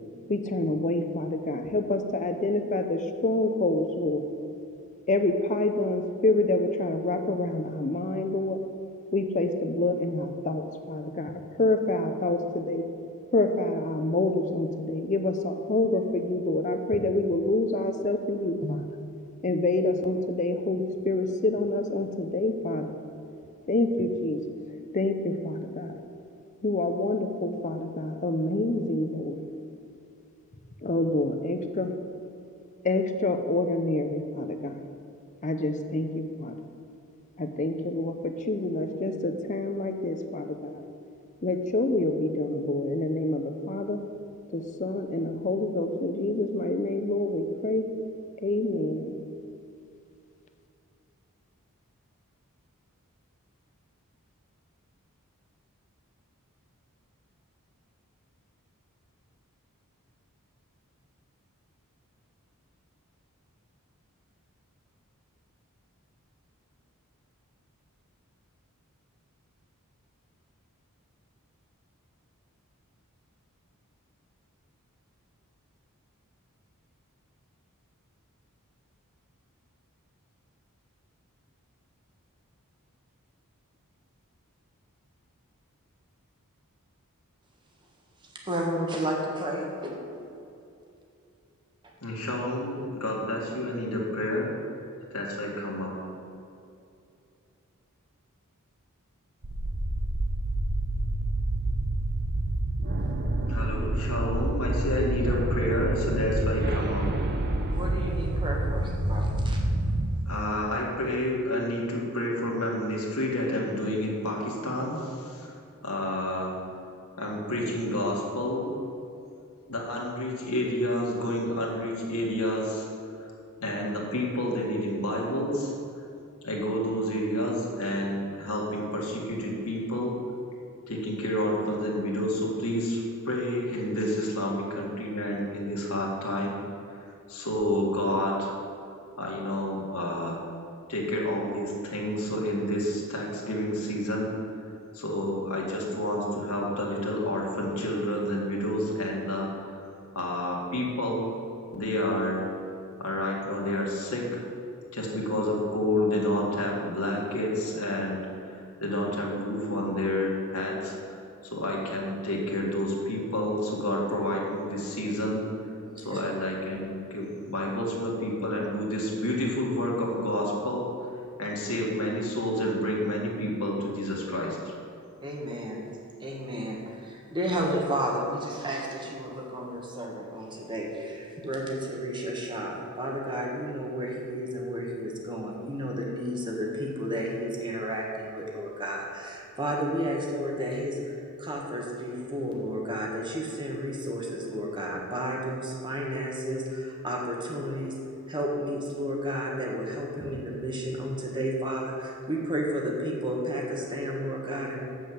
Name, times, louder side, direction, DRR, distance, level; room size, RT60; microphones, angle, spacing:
voice 1, 0.3-4.2 5.1-8.6 9.1-11.3 11.6-12.9 13.3-18.9 19.4-23.0 23.7-24.4 24.9-26.0 26.6-29.4 30.8-31.9 32.8-34.9 35.4-36.6 37.4-40.8 41.4-44.0 44.5-47.8 48.4-49.1, left 2 dB, 35° left, 7 dB, 0.6 m, -27 dB
voice 2, 88.4-90.0 107.7-109.6 165.9-166.2 175.2-175.8 176.2-197.9 198.3-204.8, equal, 20° right, -1 dB, 1.4 m, -32 dB
voice 3, 92.0-94.5 95.1-96.0 103.4-107.1 110.3-116.6 117.2-118.7 119.7-122.9 123.6-125.7 126.4-130.2 130.9-136.6 137.3-138.5 139.2-140.4 140.9-144.3 144.9-149.9 150.2-151.3 151.7-152.5 153.0-154.4 154.9-165.4 166.0-170.9 171.4-174.8, left 1 dB, 70° left, -2 dB, 1.9 m, -29 dB
sound 1, 99.4-110.1, right 1 dB, 45° right, 0.8 m, -28 dB
7.4 x 6.5 x 7.8 m, 2.6 s
head